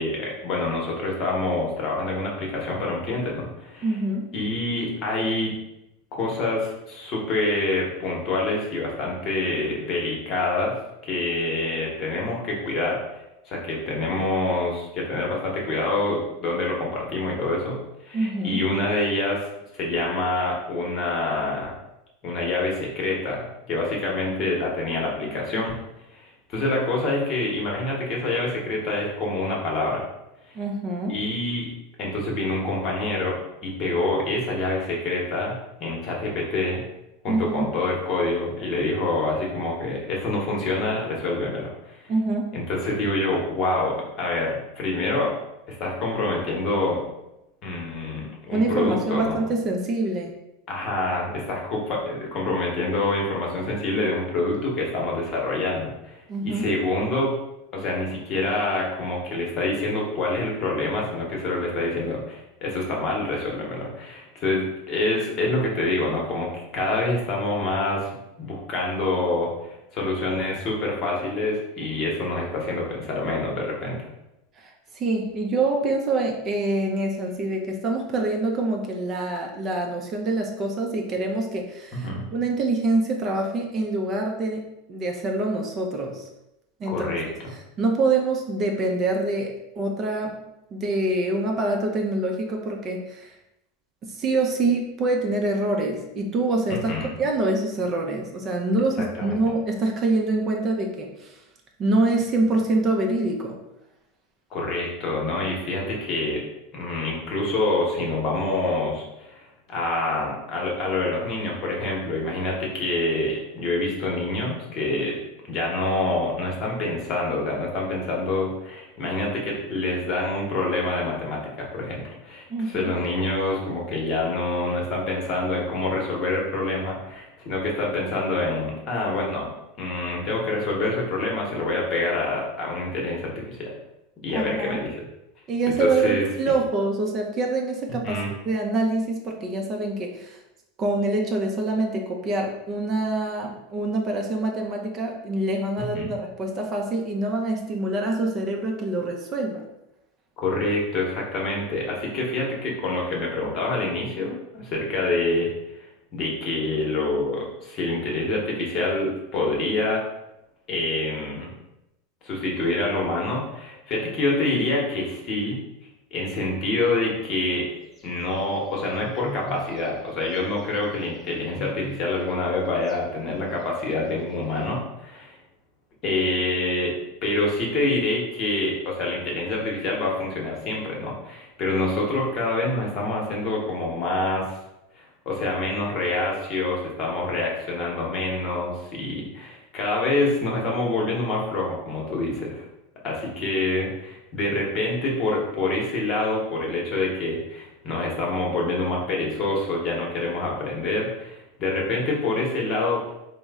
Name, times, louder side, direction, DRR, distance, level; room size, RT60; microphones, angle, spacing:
voice 1, 0.0-3.9 4.3-5.5 6.1-10.7 11.0-17.8 18.0-21.7 22.2-25.8 26.1-30.0 30.5-30.6 31.1-31.7 32.0-33.4 33.6-36.8 37.2-42.1 42.5-45.3 45.7-47.0 47.6-49.4 50.7-57.3 57.7-74.1 82.0-82.3 86.9-87.3 96.7-97.1 99.2-99.4 104.5-106.4 106.7-115.2 115.5-133.7 134.2-135.0 135.7-136.6 138.0-138.3 145.8-146.1 150.4-155.5 156.1-160.0 160.7-161.5 162.2-165.6 166.1-167.7 168.0-175.4 176.0-176.9 177.2-184.5 185.0-192.7 193.0-203.1, left 2 dB, 40° left, -2 dB, 0.9 m, -26 dB
voice 2, 3.8-4.3 18.1-18.6 30.5-31.2 37.3-37.7 42.1-42.6 48.5-50.3 56.3-56.7 74.6-86.2 86.8-87.1 87.8-90.4 90.7-93.3 94.0-96.9 97.2-101.4 101.8-103.6 122.5-122.9 134.3-134.8 135.5-138.2 138.5-140.4 140.8-149.6, right 2 dB, 30° right, 2 dB, 0.5 m, -25 dB
sound 1, 168.0-169.9 170.3-170.4 170.7-170.8 171.1-172.1 172.4-173.8, left 1 dB, 20° left, 0.5 m, -41 dB
3.0 x 2.0 x 3.4 m, 0.89 s
supercardioid pair, 130°, 0 cm